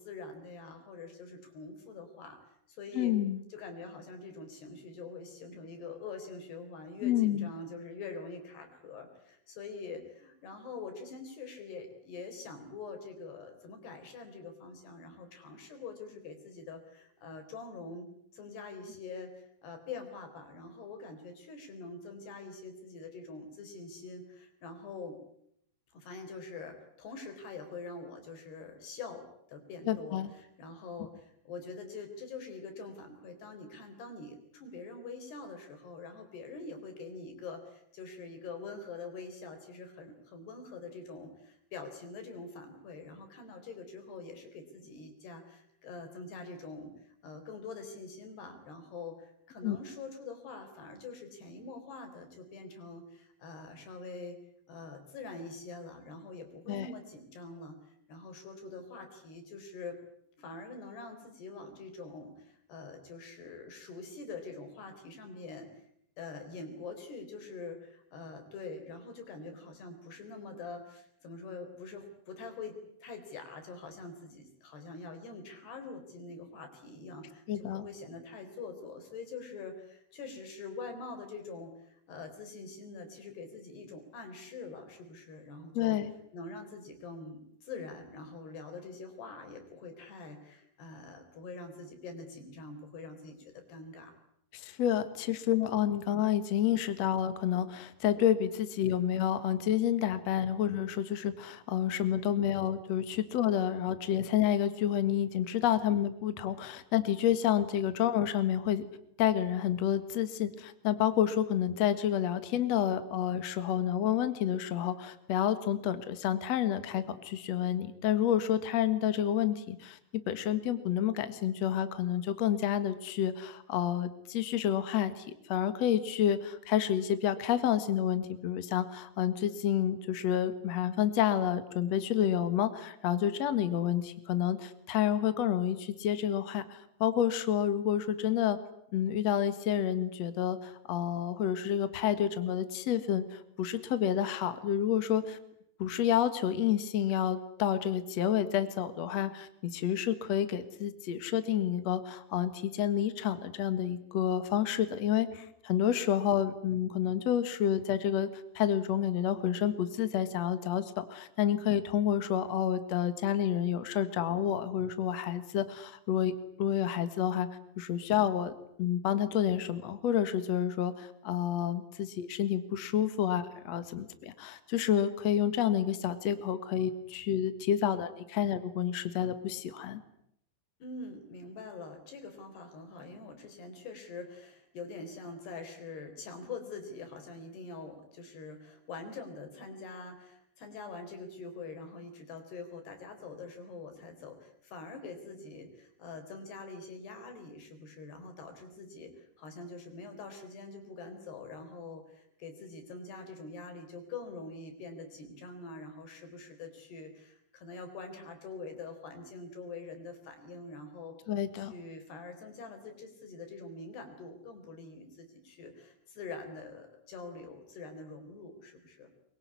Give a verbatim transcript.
自然的呀，或者就是重复的话，所以嗯。就感觉好像这种情绪就会形成一个恶性循环，越紧嗯。张就是越容易卡壳儿。所以然后我之前确实也也想过这个怎么改善这个方向，然后尝试过就是给自己的，呃，妆容增加一些，呃，变化吧。然后我感觉确实能增加一些自己的这种自信心，然后我发现就是同时它也会让我就是笑得变多。然后我觉得这这就是一个正反馈，当你看当你冲别人微笑的时候，然后别人也会给你一个就是一个温和的微笑，其实很很温和的这种表情的这种反馈。然后看到这个之后也是给自己一加呃，增加这种，呃，更多的信心吧。然后可能嗯。说出的话反而就是潜移默化地就变成，呃，稍微，呃，自然一些了，然后也不会那对。么紧张了。然后说出的话题就是反而能让自己往这种，呃，就是熟悉的这种话题上面，呃，引过去。就是呃，对，然后就感觉好像不是那么地怎么说，不是不太会太假，就好像自己好像要硬插入进那个话题一样，就不是的。会显得太做作。所以就是确实是外貌的这种，呃，自信心呢，其实给自己一种暗示了，是不是？然后就对。能让自己更自然，然后聊的这些话也不会太呃，不会让自己变得紧张，不会让自己觉得尴尬。是，其实，呃，你刚刚已经意识到了，可能在对比自己有没有，呃，精心打扮，或者说就是，呃，什么都没有就是去做的，然后直接参加一个聚会，你已经知道它们的不同。那的确像这个妆容上面会带给人很多的自信，那包括说可能在这个聊天的，呃，时候呢，问问题的时候，不要总等着向他人的开口去询问你。但如果说他人的这个问题，你本身并不那么感兴趣的话，可能就更加地去，呃，继续这个话题，反而可以去开始一些比较开放性的问题。比如像，呃，最近就是马上放假了，准备去旅游吗？然后就这样的一个问题，可能他人会更容易去接这个话。包括说如果说真的，嗯，遇到了一些人，你觉得呃，或者是这个派对整个的气氛不是特别地好，就如果说不是要求硬性要到这个结尾再走的话，你其实是可以给自己设定一个，呃，提前离场的这样的一个方式的。因为很多时候，嗯，可能就是在这个派对中感觉到浑身不自在，想要早走，那你可以通过说：“哦，我的家里人有事儿找我。”或者说我孩子如果如果有孩子的话，就是需要我，嗯，帮他做点什么，或者是就是说，呃，自己身体不舒服啊，然后怎么怎么样。就是可以用这样的一个小借口，可以去提早地离开他，如果你实在的不喜欢。嗯，明白了，这个方法很好。因为我之前确实有点像在是强迫自己，好像一定要就是完整地参加参加完这个聚会，然后一直到最后大家走的时候我才走，反而给自己，呃，增加了一些压力，是不是？然后导致自己好像就是没有到时间就不敢走，然后给自己增加这种压力，就更容易变得紧张啊，然后时不时地去可能要观察周围的环境，周围人的反应，然后对的。去反而增加了自这自己的这种敏感度，更不利于自己去自然地交流，自然地融入，是不是？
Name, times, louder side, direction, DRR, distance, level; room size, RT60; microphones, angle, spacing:
voice 1, 0.0-2.4 2.7-3.2 3.5-18.1 18.3-25.2 25.9-46.9 47.2-54.4 54.7-60.0 60.4-65.8 66.2-86.0 86.3-94.1 180.8-211.2 211.6-219.1, left 4 dB, 90° left, 7 dB, 6.1 m, -45 dB
voice 2, 2.9-3.4 7.0-7.5 29.9-30.3 49.6-49.8 56.7-56.9 77.5-77.8 85.7-86.1 94.5-108.8 109.2-138.6 138.9-145.4 145.8-166.3 166.6-167.5 167.8-168.5 168.8-180.0 211.3-211.7, left 10 dB, 55° left, 11 dB, 2.3 m, -29 dB
24.0 x 22.5 x 9.7 m, 0.71 s
omnidirectional pair, 4.6 m